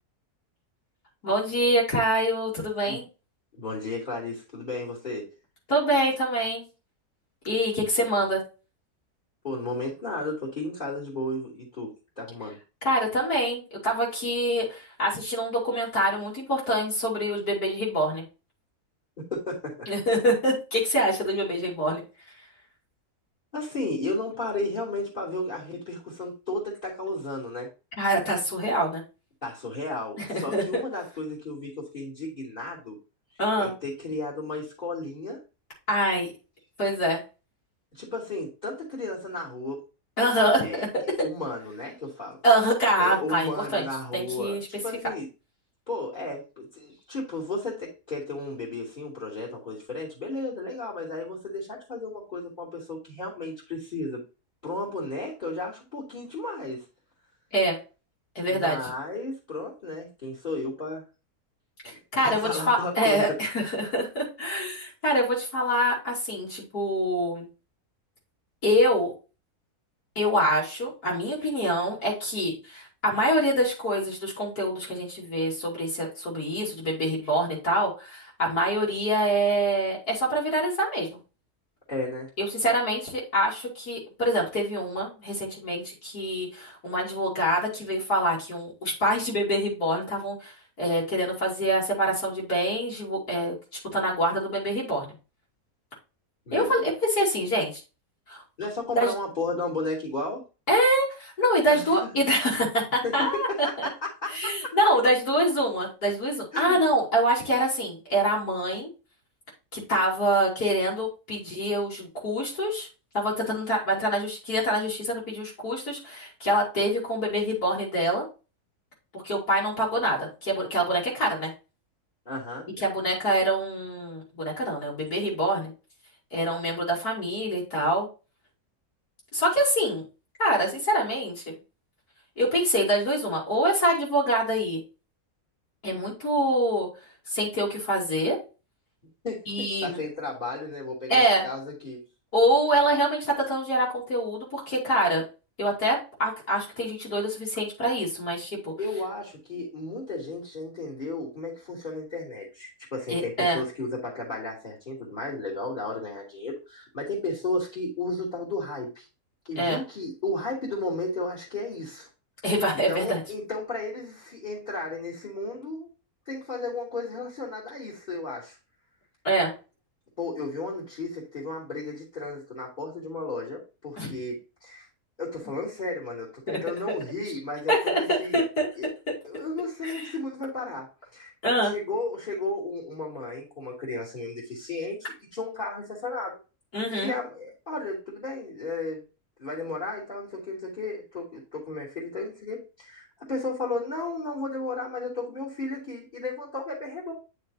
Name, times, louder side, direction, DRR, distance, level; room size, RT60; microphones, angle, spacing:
voice 1, 1.2-3.0 5.7-6.6 7.4-8.4 12.8-18.2 19.9-22.0 28.0-29.0 30.2-30.8 33.4-33.7 35.9-36.3 36.8-37.2 40.2-41.0 42.4-43.8 44.1-44.6 57.5-57.8 58.4-58.8 61.8-67.5 68.6-69.1 70.2-81.1 82.4-90.5 90.8-93.5 93.9-95.0 96.5-97.7 98.3-98.4 99.0-99.1 100.7-103.5 103.8-103.9 104.3-108.9 109.7-112.9 113.1-118.2 119.1-121.5 122.8-125.7 126.3-128.1 129.3-130.0 130.4-131.4 132.4-134.8 135.8-136.9 137.3-138.4 139.5-140.0 141.1-141.4 142.3-145.2 145.6-148.7 153.1-153.6 159.6-159.8 162.4-163.2 169.2-169.5 174.0-174.1 176.5-176.6 177.7-178.7 179.8-180.1 181.4-181.7 186.7-187.1, equal, 85° left, -4 dB, 3.8 m, -25 dB
voice 2, 3.5-5.3 9.4-11.9 12.2-12.6 19.3-19.9 23.5-27.7 29.4-33.0 33.6-35.4 37.9-39.8 40.4-42.4 43.0-45.3 45.9-54.2 54.6-56.8 58.5-61.0 61.9-63.4 81.9-82.3 96.5-96.9 98.6-100.4 101.7-102.2 103.0-103.1 103.8-104.5 106.5-106.9 122.2-122.7 139.2-142.0 148.8-159.1 159.5-162.1 162.4-162.6 162.9-165.9 166.2-168.6 170.2-174.9 175.2-178.4 178.8-178.9 179.2-180.9 181.1-181.3 181.6-186.4 186.9-189.0 189.4-197.1, left 2 dB, 30° left, -3 dB, 3.1 m, -33 dB
9.3 x 6.5 x 2.7 m, 0.31 s
omnidirectional pair, 1.6 m